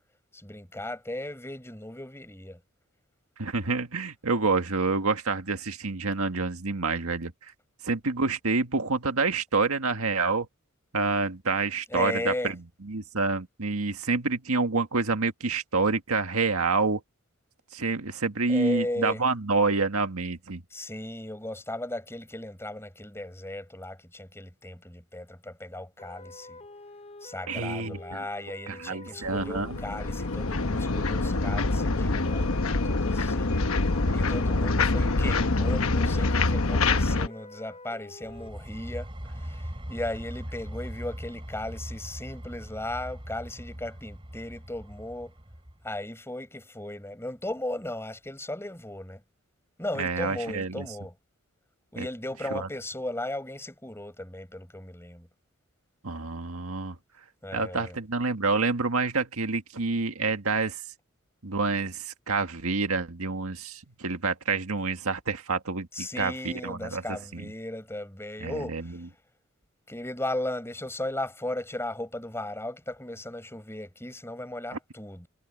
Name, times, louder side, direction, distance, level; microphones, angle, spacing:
voice 1, 0.3-2.6 11.9-12.5 18.5-19.2 20.7-26.6 27.2-45.3 45.8-49.2 49.8-51.1 51.9-55.3 57.4-58.0 65.9-69.0 69.9-75.3, left 1 dB, 10° left, 6.8 m, -36 dB
voice 2, 3.4-7.3 7.8-10.5 10.9-12.6 12.9-17.0 17.7-20.6 27.5-28.3 28.7-29.8 50.0-50.9 52.0-52.1 52.5-52.7 56.0-56.9 57.5-60.8 61.4-67.5 68.4-68.9 74.7-74.8, right 4 dB, 80° right, 1.7 m, -28 dB
sound 1, 26.0-38.5, left 2 dB, 30° left, 5.5 m, -47 dB
sound 2, 29.2-37.3, left 3 dB, 70° left, 1.1 m, -25 dB
sound 3, 38.2-45.8, equal, 25° right, 4.6 m, -40 dB
head